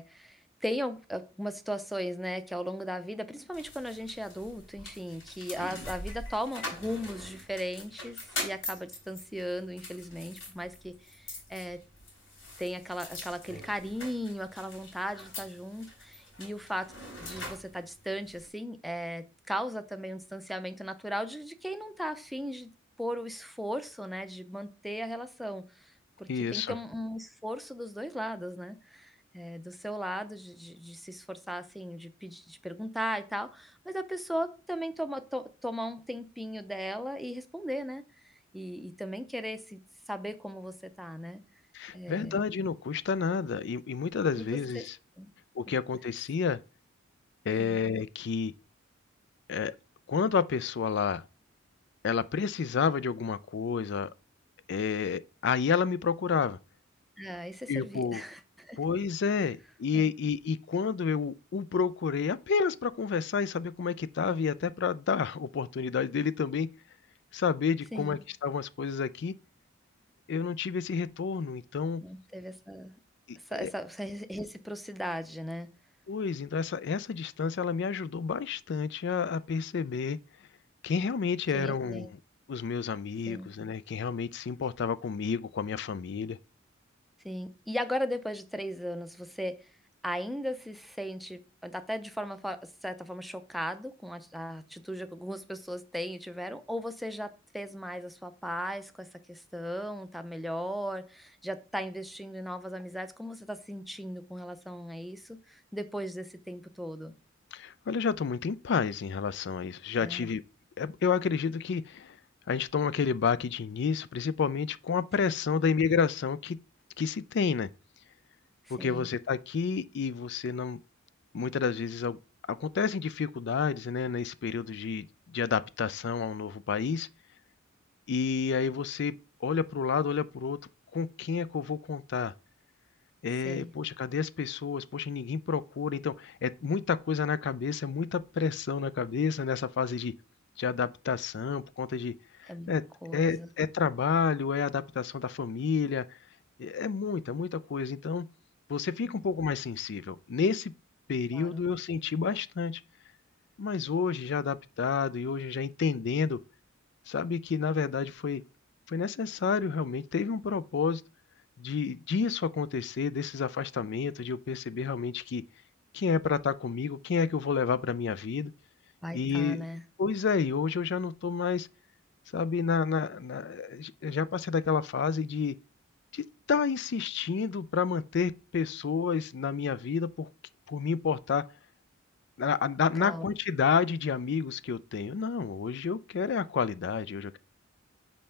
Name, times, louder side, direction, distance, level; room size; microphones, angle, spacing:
voice 1, 0.0-11.8 12.6-16.9 17.2-22.7 23.0-25.9 26.2-38.0 38.5-39.8 40.1-41.4 41.9-42.4 44.4-44.9 45.2-45.3 47.6-47.8 57.2-58.8 59.9-60.1 67.9-68.2 72.0-73.0 73.5-75.7 81.5-82.1 83.3-83.5 87.2-89.6 90.0-107.1 110.0-110.3 118.7-119.1 133.4-133.7 142.5-142.7 143.0-143.5 149.0-149.2 151.3-151.6 169.0-169.8 183.0-183.2, equal, ahead, 0.5 m, -37 dB
atmo small market, 3.5-18.5, left 2 dB, 85° left, 3.8 m, -43 dB
voice 2, 26.3-26.8 41.7-45.0 45.6-46.6 47.5-48.5 49.5-49.7 50.1-51.2 52.0-54.1 54.7-56.6 57.7-58.2 58.8-66.7 67.3-69.3 70.3-72.0 73.3-73.7 76.1-80.2 80.8-82.1 82.5-86.4 107.5-110.4 110.8-112.2 112.5-116.6 117.0-117.7 118.7-120.8 121.3-122.2 122.5-127.1 128.1-129.1 129.4-130.6 130.9-132.3 133.2-140.1 140.6-142.1 142.4-142.8 143.1-146.0 146.6-148.3 148.7-150.7 151.1-152.8 153.6-156.4 157.1-158.4 158.9-161.0 161.6-165.4 165.9-168.5 169.1-169.6 170.0-171.7 172.3-175.5 176.1-180.3 180.7-181.4 182.4-187.4, left 6 dB, 60° left, 0.4 m, -30 dB
5.3 x 4.3 x 5.7 m
head